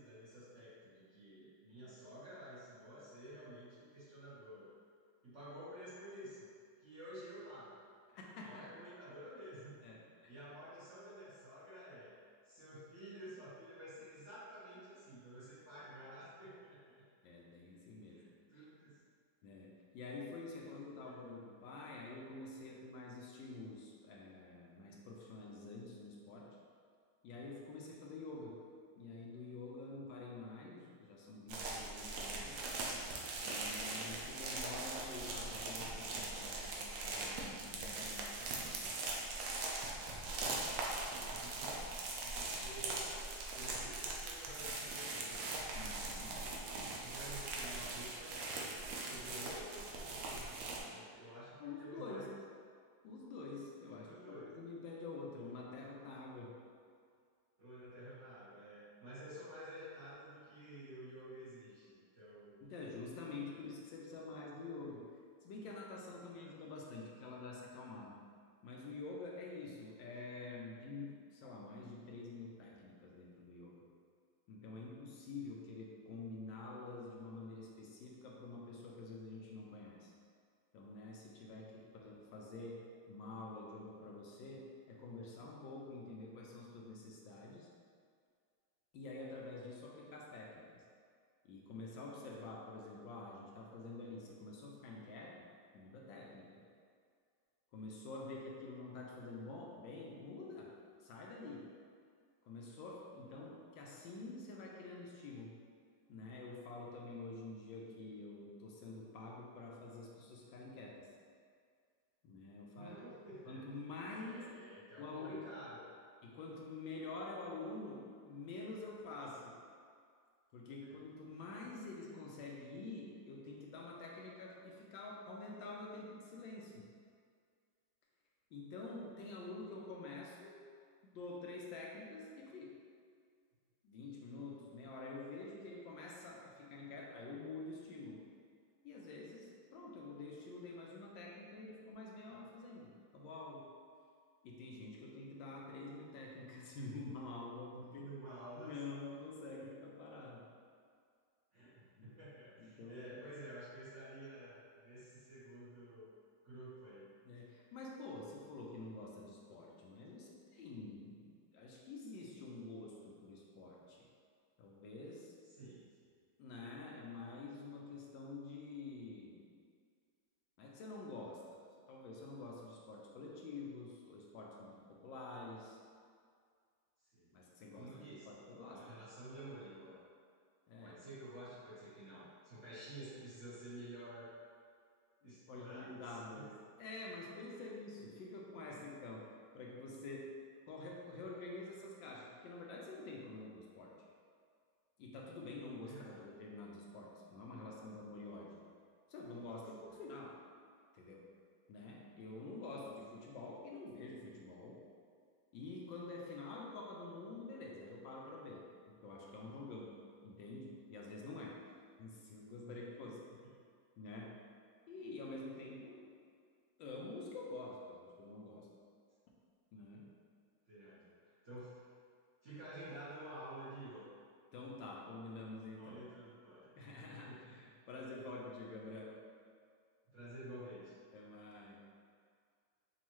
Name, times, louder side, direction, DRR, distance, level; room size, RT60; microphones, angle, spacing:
voice 1, 0.0-4.7 5.2-6.5 6.8-7.8 8.4-9.8 10.3-12.1 12.4-17.0 18.1-19.0 21.0-21.1 41.2-43.1 43.5-45.5 46.6-48.4 49.0-52.3 54.0-54.6 57.6-62.6 81.6-81.8 112.7-113.6 114.1-115.8 120.8-121.0 121.3-121.5 147.7-148.9 149.6-149.7 151.5-156.1 156.4-157.1 165.6-165.8 177.1-177.3 177.7-178.3 178.6-180.0 180.8-184.3 185.2-186.5 187.5-187.6 195.9-196.2 197.6-197.9 209.4-209.5 212.7-213.1 220.7-221.9 222.4-224.0 225.8-226.7 227.1-227.6 230.1-230.9, right 1 dB, 50° right, -10 dB, 1.0 m, -52 dB
voice 2, 8.1-8.6 9.8-10.3 17.2-18.3 18.5-18.6 19.4-26.6 27.2-28.6 29.0-32.6 33.4-38.8 45.7-46.4 51.6-52.3 53.0-56.5 62.6-65.1 65.4-68.2 68.6-73.9 74.5-80.1 80.7-87.7 88.9-90.8 91.4-96.6 97.7-100.7 101.0-101.7 102.4-105.6 106.1-111.1 112.2-113.0 113.5-114.5 115.0-115.5 116.2-119.6 120.5-126.9 128.5-130.6 131.1-132.8 133.8-138.2 138.8-143.6 144.4-148.1 148.6-150.5 152.0-152.2 152.6-153.1 157.2-164.1 164.6-165.3 166.4-169.5 170.6-171.6 171.9-175.8 177.3-178.8 180.7-181.0 185.2-190.3 190.7-193.9 195.0-198.6 199.1-200.4 200.9-201.2 201.7-204.8 205.5-209.9 210.2-211.6 212.0-213.2 214.0-214.3 214.9-216.0 216.8-218.7 219.7-220.1 224.5-226.0 226.7-229.2 231.1-231.8, left 3 dB, 80° left, -2 dB, 1.3 m, -48 dB
sound 1, 31.5-50.8, right 2 dB, 75° right, 1.3 m, -41 dB
5.3 x 2.4 x 3.0 m, 2.1 s
omnidirectional pair, 2.1 m